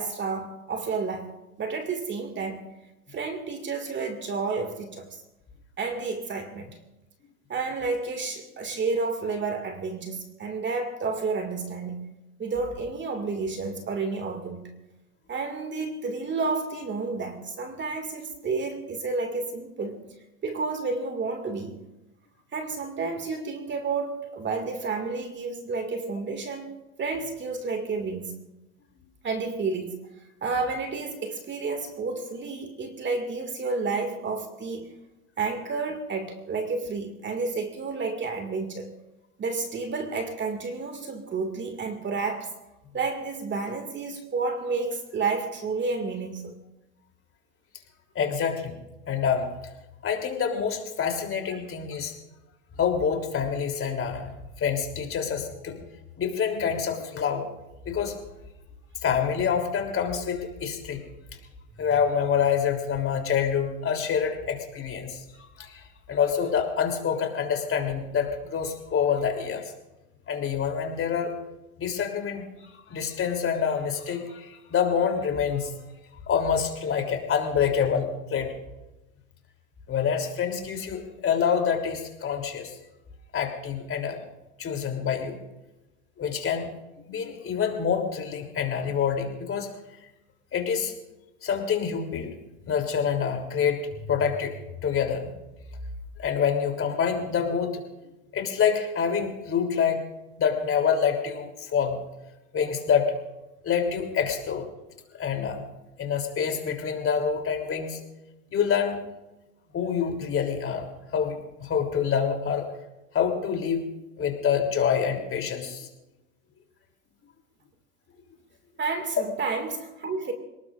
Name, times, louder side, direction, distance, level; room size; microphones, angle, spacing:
voice 1, 0.0-2.6 3.1-5.2 5.8-6.8 7.5-12.1 12.4-14.7 15.3-20.0 20.4-21.8 22.5-26.7 27.0-28.3 29.2-30.0 30.4-34.9 35.4-38.9 39.4-42.5 42.9-46.6 118.8-120.3, right 4 dB, 25° right, 2.2 m, -30 dB
voice 2, 48.1-48.8 49.1-49.5 50.0-52.2 52.8-54.3 54.6-55.8 56.2-57.5 57.8-58.1 59.0-61.0 61.8-65.2 65.6-69.7 70.3-71.3 71.8-75.7 76.3-78.5 79.9-82.7 83.3-84.2 84.6-85.4 86.2-86.7 87.1-89.7 90.5-90.9 91.4-92.3 92.7-94.5 94.8-95.3 96.2-97.8 98.3-100.0 100.4-102.0 102.5-103.1 103.6-104.6 105.2-105.6 106.0-108.0 108.5-109.0 109.7-110.9 111.1-112.7 113.1-113.8 114.2-115.9, left 7 dB, 30° left, 3.3 m, -26 dB
28.5 x 19.5 x 2.5 m
hypercardioid pair, 105°, 45 cm